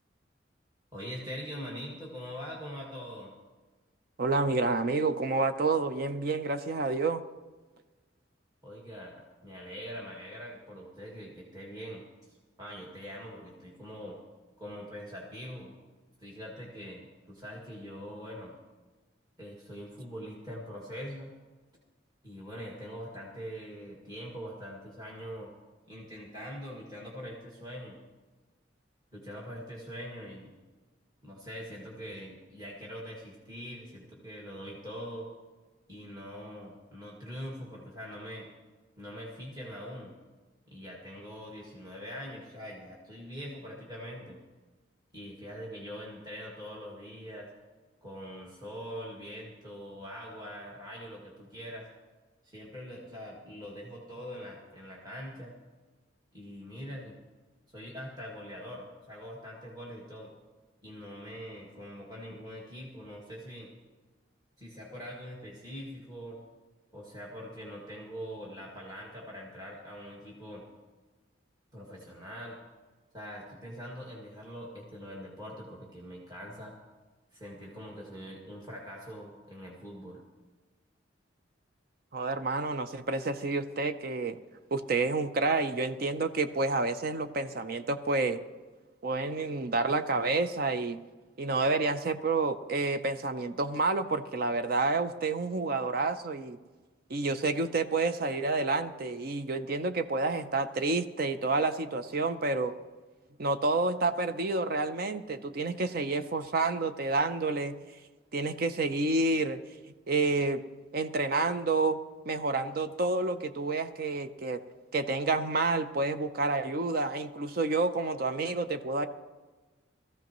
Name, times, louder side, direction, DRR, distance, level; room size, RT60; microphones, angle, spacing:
voice 1, 0.9-3.3 8.6-14.2 14.6-15.8 16.2-18.6 19.4-21.3 22.2-25.5 25.9-28.0 29.1-30.5 31.2-35.3 35.9-38.5 39.0-40.1 40.7-44.4 45.1-47.5 48.0-51.9 52.4-55.6 56.3-57.2 57.7-60.4 60.8-63.7 64.6-66.4 66.9-70.7 71.7-72.6 73.1-76.8 77.3-80.2, equal, 20° right, -4 dB, 2.0 m, -43 dB
voice 2, 4.2-7.2 82.1-84.4 84.7-88.4 89.0-91.0 91.4-96.6 97.1-102.8 103.4-107.8 108.3-109.6 110.1-110.6 110.9-112.0 112.3-114.6 114.9-119.1, right 3 dB, 50° right, 9 dB, 0.6 m, -29 dB
19.5 x 14.5 x 3.0 m, 1.3 s
head